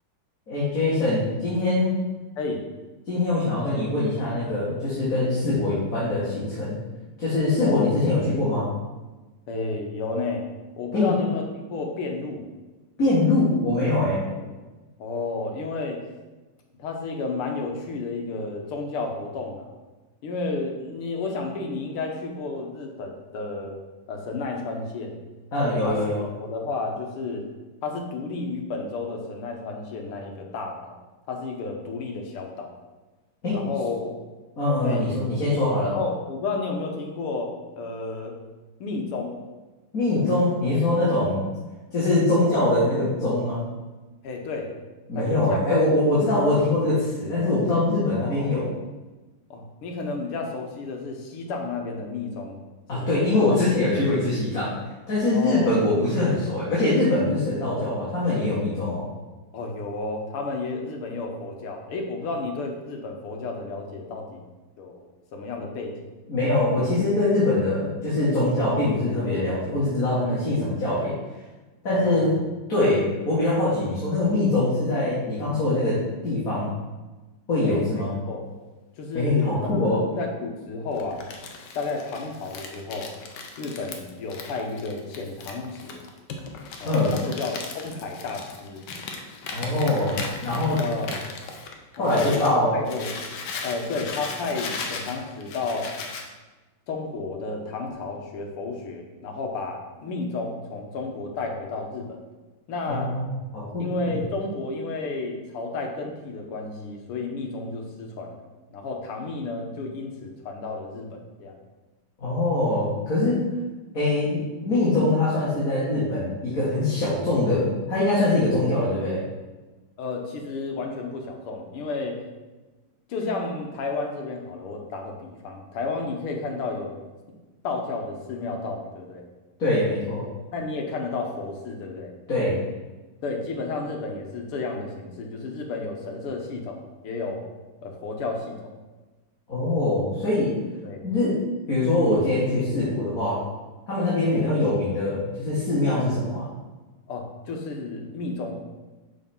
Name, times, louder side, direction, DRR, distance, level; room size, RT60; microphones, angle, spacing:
voice 1, 0.5-1.9 3.1-6.8 7.2-8.7 10.9-11.1 13.0-14.2 25.5-26.2 33.4-33.6 34.6-35.9 39.9-41.4 41.9-43.6 45.1-48.7 52.9-54.7 55.1-59.1 66.3-71.1 71.8-72.3 72.7-76.0 76.2-76.7 77.5-78.1 79.1-80.0 86.8-87.1 89.5-90.1 90.4-90.8 91.9-92.8 102.9-103.3 103.5-104.1 112.2-113.4 113.9-119.2 129.6-130.2 132.3-132.6 139.5-140.5 141.0-141.4 141.7-143.4 143.9-146.5, left 2 dB, 40° left, -9 dB, 2.3 m, -23 dB
voice 2, 7.6-7.9 9.5-10.4 10.8-11.4 11.7-12.4 14.3-14.5 15.0-16.0 16.8-19.7 20.2-23.8 24.1-25.2 25.6-26.0 26.4-27.5 27.8-31.0 31.3-32.8 33.5-34.1 34.8-35.1 35.9-38.4 38.8-39.4 44.2-44.7 45.2-45.7 48.1-48.6 49.5-52.6 52.9-53.4 55.3-55.8 59.5-64.4 64.8-65.9 71.9-72.4 77.6-78.5 79.0-81.2 81.7-83.1 83.6-86.0 86.8-88.8 90.8-91.2 92.0-96.0 96.9-102.2 102.7-103.2 103.8-111.6 120.0-122.2 123.1-126.9 127.6-129.3 130.5-132.1 133.2-137.4 137.8-138.7 140.8-141.1 144.2-144.4 147.1-148.5, left 3 dB, 80° left, 2 dB, 2.0 m, -32 dB
Crumpling crinkling, 80.9-92.5 92.8-96.3, left 4 dB, 60° left, 1.3 m, -37 dB
6.3 x 4.7 x 5.4 m, 1.2 s
omnidirectional pair, 2.4 m